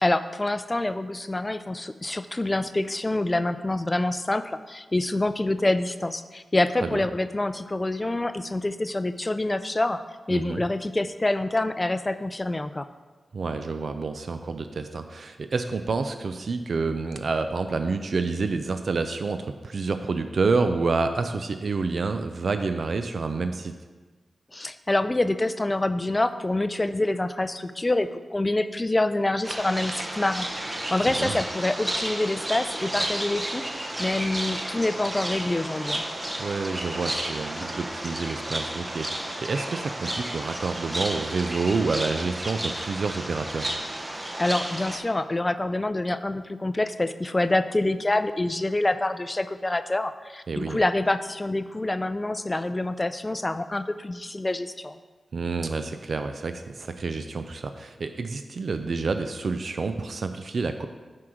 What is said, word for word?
Alors, pour l'instant, les robots sous-marins, ils font sou- surtout de l'inspection ou de la maintenance vraiment simple et souvent pilotés à distance. Et après, Très pour les bien. revêtements anti-corrosion, ils sont testés sur des turbines offshore, mais bon, leur Mmh. efficacité à long terme, elle reste à confirmer encore. Ouais, je vois. Bon, c'est en cours de test, hein. Et est-ce qu'on pense qu'aussi que, mmh, à par exemple, à mutualiser les installations entre plusieurs producteurs ou à associer éolien, vagues et marées sur un même site? Alors oui, il y a des tests en Europe du Nord pour mutualiser les infrastructures et pour combiner plusieurs énergies sur un même site marin. En vrai, ça, ça D'accord. pourrait optimiser l'espace et partager les coûts, mais hum, tout n'est pas encore réglé aujourd'hui, hein. Oui, oui, je vois, c'est un but d'optimiser l'espace, OK. Et est-ce que ça complique le raccordement au réseau ou à la gestion entre plusieurs opérateurs? Alors, bien sûr, le raccordement devient un peu plus complexe parce qu'il faut adapter les câbles et gérer la part de chaque opérateur. Eh Du coup, oui. la répartition des coûts, la maintenance et la réglementation, ça rend un peu plus difficile la gestion. Mmh, ouais, c'est clair, ouais, c'est vrai que c'est une sacrée gestion tout ça. Et existe-t-il déjà des solutions pour simplifier la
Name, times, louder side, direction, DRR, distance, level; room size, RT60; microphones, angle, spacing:
voice 1, 0.0-10.0 10.3-12.9 24.5-36.0 44.4-55.0, left 2 dB, 25° left, 12 dB, 0.4 m, -26 dB
voice 2, 10.3-10.6 13.3-23.7 31.0-31.4 36.4-43.7 50.5-50.8 55.3-60.9, right 4 dB, 65° right, 8 dB, 0.4 m, -28 dB
sound 1, 29.4-45.0, right 1 dB, 25° right, 0.9 m, -32 dB
5.9 x 4.7 x 6.3 m, 1.3 s
cardioid pair, 55°, 0 cm